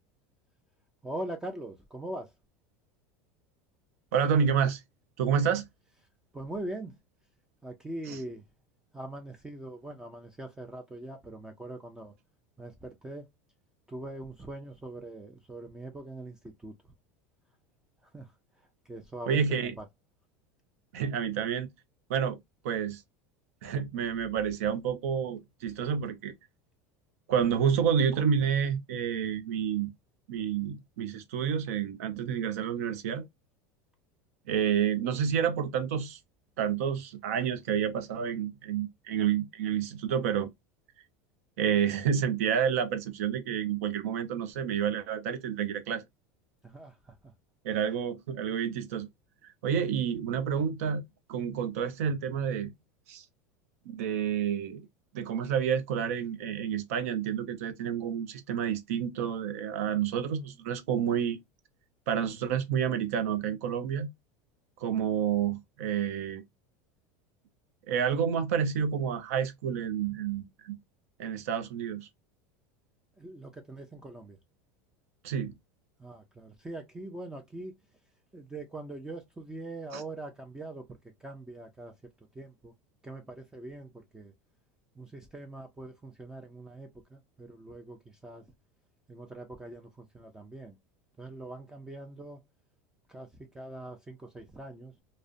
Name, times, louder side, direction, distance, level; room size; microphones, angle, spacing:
voice 1, 1.0-2.3 6.3-7.0 7.6-8.4 8.9-12.1 12.6-13.3 13.9-16.8 18.0-19.9 46.6-47.3 73.2-74.4 76.0-77.7 78.3-82.7 83.0-84.3 85.0-88.5 89.1-90.8 91.2-92.4 93.1-94.9, right 2 dB, 10° right, 0.4 m, -42 dB
voice 2, 4.1-4.8 5.2-5.7 19.3-19.7 20.9-21.7 22.1-22.4 22.6-23.0 23.6-26.3 27.3-29.9 30.3-33.2 34.5-36.2 36.6-40.5 41.6-46.0 47.6-49.1 49.4-51.0 51.3-52.7 53.1-53.2 53.9-54.9 55.1-61.4 62.1-64.1 64.8-66.4 67.9-70.8 71.2-72.1 75.2-75.5 79.9-80.0, right 8 dB, 85° right, 0.6 m, -29 dB
2.4 x 2.0 x 2.5 m
supercardioid pair, 135°, 8 cm